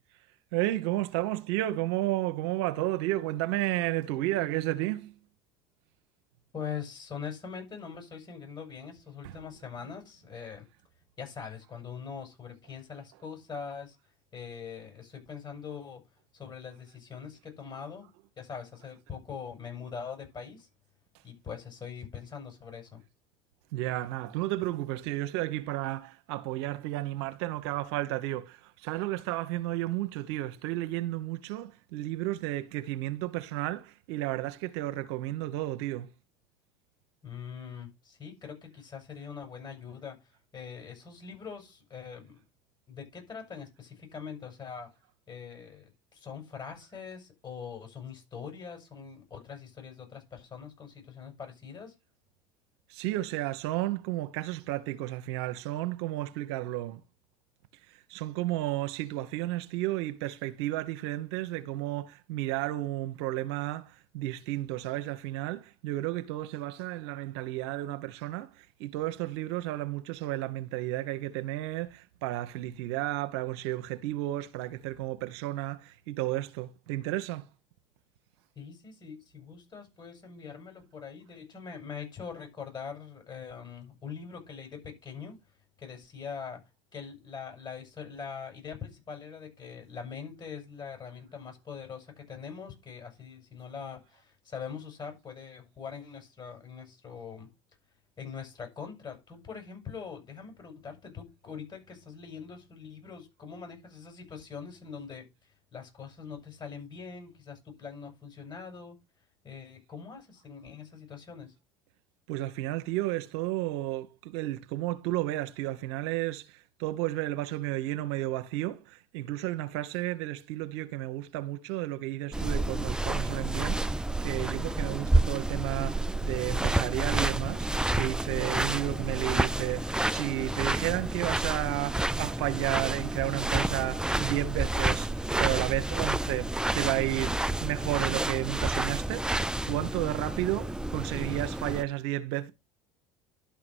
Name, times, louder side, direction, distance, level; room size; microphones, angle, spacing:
voice 1, 0.5-5.1 9.2-9.3 23.7-36.1 52.9-57.0 57.9-77.5 112.3-142.5, right 16 dB, 70° right, 1.1 m, -32 dB
voice 2, 6.5-10.7 11.2-14.0 14.3-16.0 16.3-18.1 18.4-20.7 21.2-23.0 37.2-40.2 40.5-42.4 42.9-44.9 45.3-51.9 78.6-85.4 85.8-86.6 86.9-97.5 98.2-105.3 105.7-109.0 109.4-111.5, left 6 dB, 35° left, 6.0 m, -43 dB
sound 1, 122.3-141.8, right 2 dB, 5° right, 0.5 m, -29 dB
11.5 x 4.9 x 6.2 m
hypercardioid pair, 80°, 14 cm